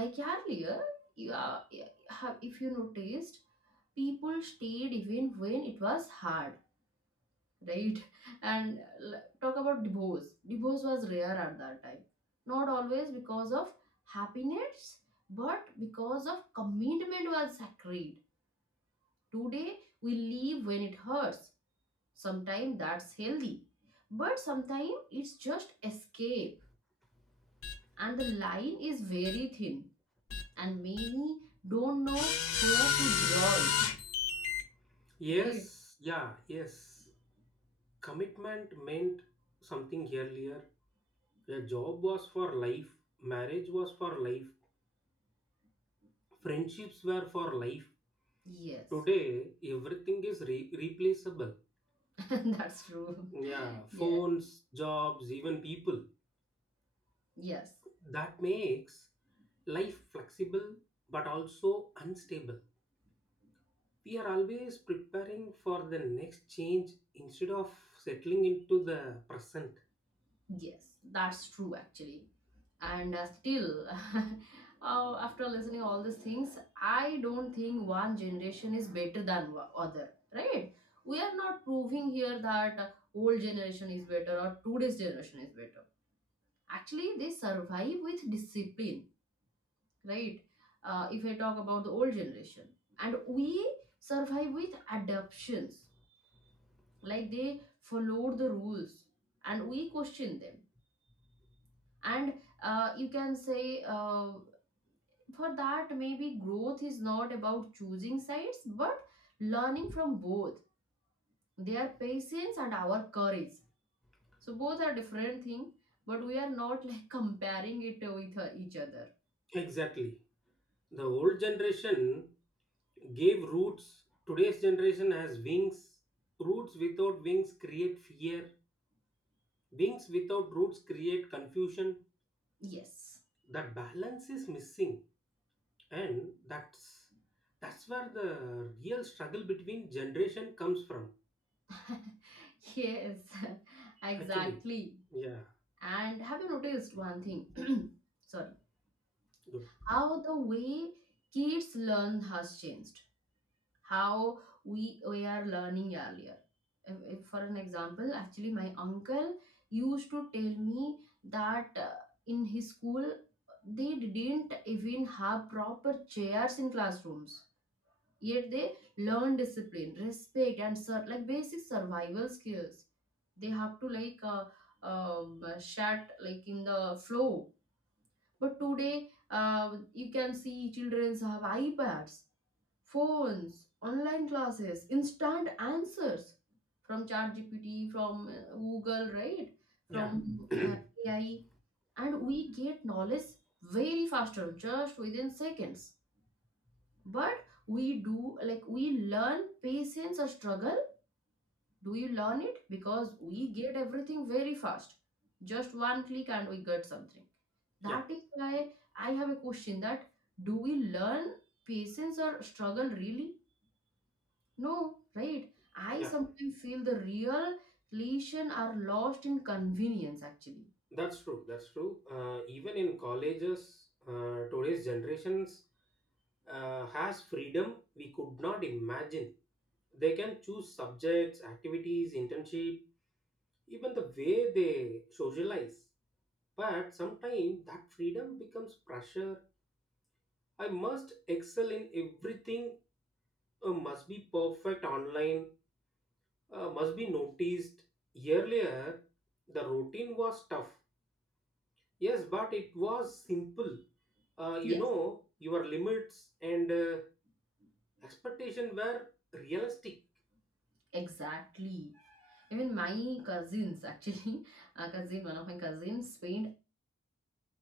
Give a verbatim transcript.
Like earlier, you are, have, if you noticed, people stayed even when it was hard, right? And l- talk about divorce. Divorce was rare at that time. Not always because of happiness, but because of commitment was sacred. Today, we leave when it hurts. Sometimes that's healthy, but sometimes it's just escape. And the line is very thin, and many don't know where to draw it. Right? Yes, yeah, yes. Commitment meant something earlier. A job was for life, marriage was for life, friendships were for life. Yes, Today, everything is re- replaceable. that's true. Yeah, Yeah. phones, jobs, even people. Yes. That makes life flexible but also unstable. We are always preparing for the next change instead of settling into the present. Yes, that's true actually. And uh, still, uh, after listening all these things, I don't think one generation is better than wa- other, right? We are not proving here that uh, old generation is better or today's generation is better. Actually, they survive with discipline, right? Uh, if I talk about the old generation, and we survive with adaptations, like they followed the rules and we question them. And uh, you can say uh, for that maybe growth is not about choosing sides but learning from both their patience and our courage. So both are different thing, but we are not like comparing it with uh, each other. Exactly. The old generation gave roots. Today's generation has wings. Roots without wings create fear. Wings without roots create confusion. Yes. That balance is missing. And that's that's where the real struggle between generation comes from. Yes. Actually. Exactly. Yeah. And have you noticed one thing? Sorry, Good. how the way kids learn has changed, how we we are learning earlier. If, if for an example, actually my uncle used to tell me that uh, in his school they didn't even have proper chairs in classrooms, yet they learn discipline, respect, and sur- like basic survival skills. They have to like uh, um, shat like in the flow. But today uh, you can see children have iPads, phones, online classes, instant answers from ChatGPT, from uh, Google, right? Yeah. From uh, A I, and we get knowledge very faster, just within seconds. But we do like we learn patience or struggle. Do you learn it? Because we get everything very fast, just one click and we get something. Yeah. That is why I have a question that do we learn patience or struggle really? No, right? I Yeah. sometimes feel the real relation are lost in convenience actually. That's true. That's true. Uh, even in colleges, uh, today's generations uh, has freedom we could not imagine. They can choose subjects, activities, internship, even the way they socialize. But sometimes that freedom becomes pressure. I must excel in everything, uh, must be perfect online, uh, must be noticed. Earlier, the routine was tough. Yes, but it was simple. Uh, you Yes. know, your limits and uh, expectation were realistic. Exactly. Even my cousins, actually, a cousin, one of my cousins spent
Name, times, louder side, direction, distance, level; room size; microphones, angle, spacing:
voice 1, 0.0-3.3 4.0-6.6 7.6-12.0 12.5-13.7 14.1-14.9 15.3-18.1 19.3-21.4 22.2-23.6 24.1-26.5 28.0-29.9 30.6-31.4 31.6-33.7 35.3-35.6 48.4-48.8 52.2-54.2 57.4-57.7 70.5-70.7 71.0-72.2 72.8-80.7 81.0-85.7 86.7-89.0 90.0-90.4 90.8-92.7 93.0-95.8 97.0-98.9 99.4-100.6 102.0-104.4 105.3-109.0 109.4-110.5 111.6-113.5 114.5-115.7 116.1-119.1 132.6-132.9 141.7-144.9 145.8-147.9 148.3-148.5 149.8-150.9 151.3-152.9 153.8-156.4 156.8-159.4 159.7-161.0 161.2-163.2 163.5-167.4 168.2-172.7 173.4-177.4 178.4-182.2 182.9-183.5 183.8-186.3 186.9-189.5 189.9-191.4 192.0-193.3 193.6-195.9 197.0-197.4 197.7-200.9 201.8-204.9 205.4-207.2 207.8-210.0 210.4-211.3 211.7-213.3 214.6-215.5 215.7-217.6 217.9-220.6 254.6-254.8 260.9-266.5, right 1 dB, 75° right, 1.5 m, -36 dB
sound 1, 27.6-27.7 28.2-28.3 29.2-29.4 30.3-30.4 31.0-31.1 32.1-34.6, left 8 dB, 75° left, 0.6 m, -31 dB
voice 2, 35.2-36.9 38.0-39.2 39.6-40.7 41.5-42.9 43.2-44.5 46.4-47.9 48.9-51.5 53.3-56.0 58.0-59.0 59.7-60.8 61.1-62.6 64.1-69.7 119.5-120.2 120.9-122.3 123.0-124.0 124.3-125.8 126.4-128.5 129.7-132.0 133.5-135.0 135.9-137.0 137.6-141.1 144.2-144.5 145.1-145.4 149.5-149.6 189.9-190.1 190.5-190.8 207.9-208.0 216.0-216.1 220.9-225.6 226.5-229.3 229.9-232.8 233.7-235.7 236.6-239.4 240.6-242.7 243.6-245.5 246.5-247.7 248.1-249.0 249.5-250.7 252.0-253.8 254.4-257.1 258.0-259.1 259.3-260.0, right 1 dB, ahead, 0.4 m, -36 dB
3.7 x 3.5 x 3.1 m
head